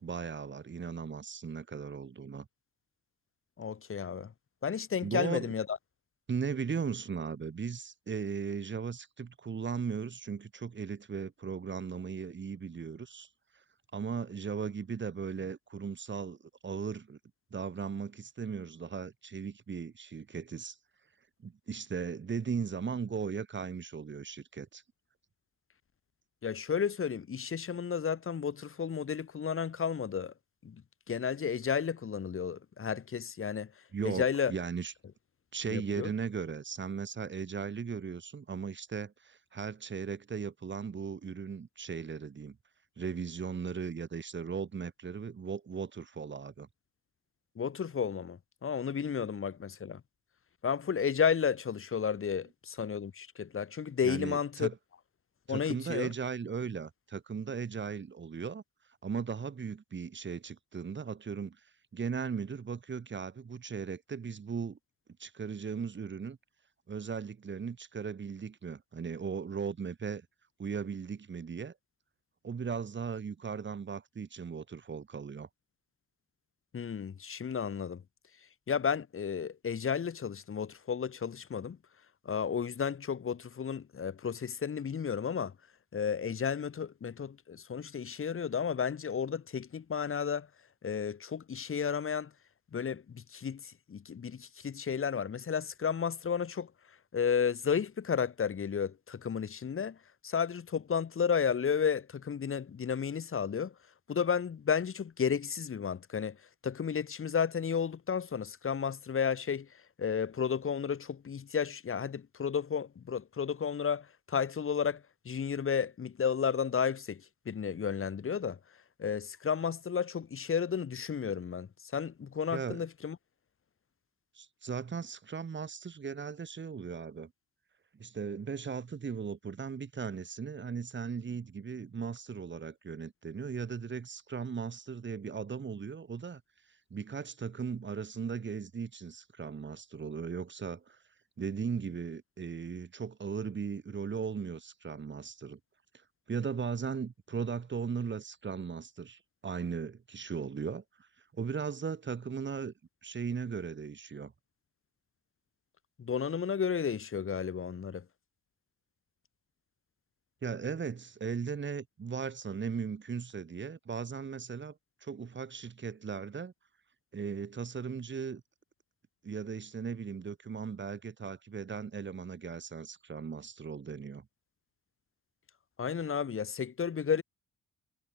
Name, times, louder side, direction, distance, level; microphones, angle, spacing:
voice 1, 0.0-2.5 5.0-5.5 6.3-13.3 13.9-16.4 16.6-17.2 17.5-20.8 21.4-24.8 33.9-34.9 35.5-42.6 43.0-46.7 54.0-54.8 55.5-58.6 59.0-61.6 61.9-64.8 65.2-66.4 66.9-70.3 70.6-71.7 72.4-75.5 122.5-122.8 124.3-127.3 128.0-136.4 136.9-141.0 141.4-145.6 146.3-150.8 151.3-152.7 153.0-154.3 160.4-166.5 167.1-168.4 169.2-174.2, right 6 dB, 40° right, 2.6 m, -37 dB
voice 2, 3.6-4.3 4.6-5.8 26.4-30.3 30.6-30.8 31.1-33.7 34.0-34.5 35.7-36.1 47.6-50.0 50.6-54.7 55.5-56.1 76.7-78.0 78.7-81.8 82.2-85.5 85.9-90.5 90.8-92.3 92.7-96.7 97.1-100.0 100.2-103.7 104.1-106.4 106.6-109.7 110.0-118.6 119.0-123.2 156.0-158.0 175.8-177.2, left 7 dB, 45° left, 3.2 m, -32 dB
cardioid pair, 90°, 30 cm